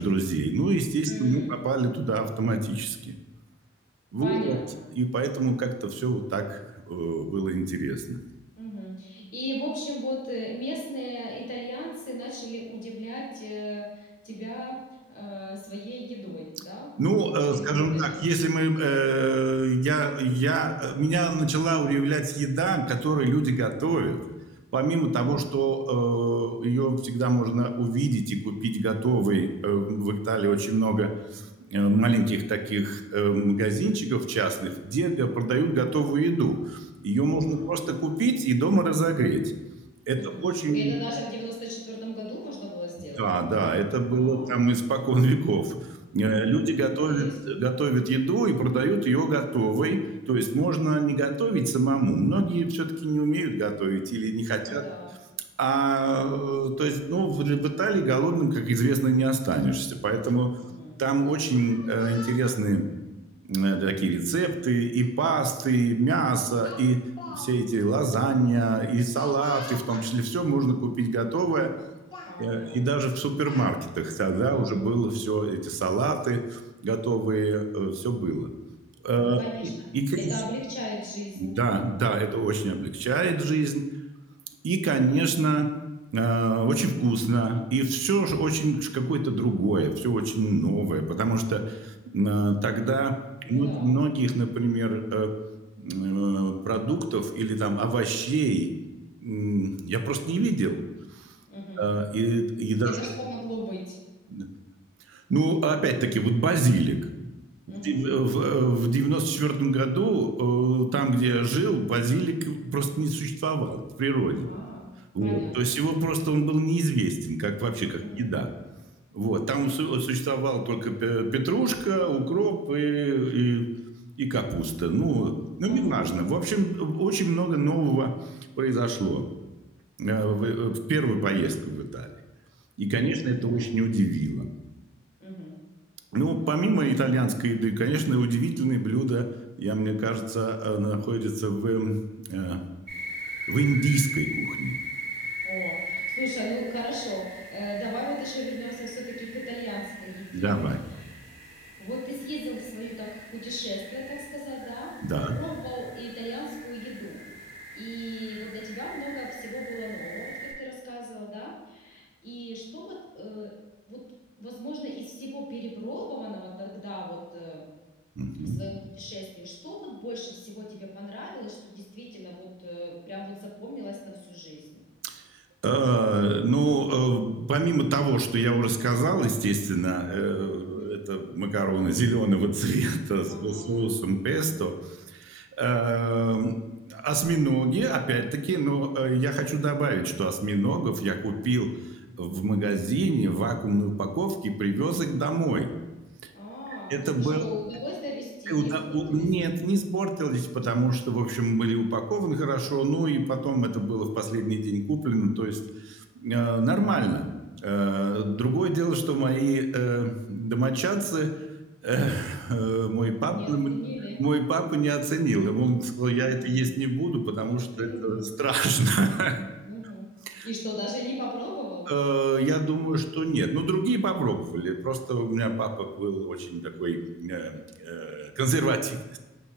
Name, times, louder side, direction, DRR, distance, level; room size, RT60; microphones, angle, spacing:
voice 1, 0.0-3.1 4.1-4.6 5.0-6.6 6.9-8.2 17.0-24.2 24.7-31.4 31.7-39.4 40.1-40.9 43.2-45.7 46.1-50.0 50.3-54.8 55.6-60.5 61.0-62.9 63.5-67.0 67.3-71.7 72.4-78.5 79.0-80.2 81.4-83.8 84.6-85.7 86.1-93.2 93.5-95.3 95.8-98.7 99.2-100.8 101.8-103.0 104.3-104.5 105.1-107.0 107.8-114.5 115.1-118.5 119.1-123.6 124.2-128.1 128.6-129.2 130.0-132.1 132.8-134.5 136.1-139.3 139.6-142.0 142.3-142.6 143.5-144.8 150.3-150.8 155.0-155.4 168.2-168.6 175.0-175.2 175.6-184.7 185.2-186.6 186.9-191.7 192.2-195.7 196.9-197.4 198.5-205.6 205.9-207.3 207.6-211.3 211.8-213.7 214.2-219.4 220.3-220.5 221.9-229.2, right 3 dB, 85° right, 8 dB, 0.3 m, -25 dB
voice 2, 1.0-1.6 4.2-4.9 8.6-14.8 15.1-16.9 17.5-18.2 25.2-25.5 37.3-37.7 40.1-40.5 40.7-43.3 44.1-44.7 46.3-46.7 47.1-47.6 54.6-55.1 60.6-60.9 72.3-73.0 74.5-74.8 79.2-79.7 80.2-81.6 93.4-94.0 101.5-101.9 102.8-104.0 107.7-108.0 114.4-114.9 115.2-115.8 118.0-118.3 125.6-126.0 133.1-133.7 135.2-135.5 145.4-150.5 150.9-151.0 151.8-154.9 155.2-157.2 157.7-163.5 163.9-164.0 164.4-167.7 168.4-174.8 180.6-181.0 183.3-183.9 196.3-199.3 213.3-214.2 216.1-216.7 217.7-218.4 219.6-220.1 220.4-221.9, equal, 40° left, -2 dB, 0.8 m, -36 dB
Speech, 61.5-62.6 63.5-63.7 65.0-65.1 65.5-65.7 66.6-67.5 67.7-67.9 69.1-70.1 71.0-71.1 71.5-71.8 72.1-72.4 73.1-73.7, left 3 dB, 25° left, 0.3 m, -42 dB
sound 1, 142.9-160.5, equal, 30° right, 0.8 m, -39 dB
5.6 x 2.3 x 2.7 m, 1.1 s
head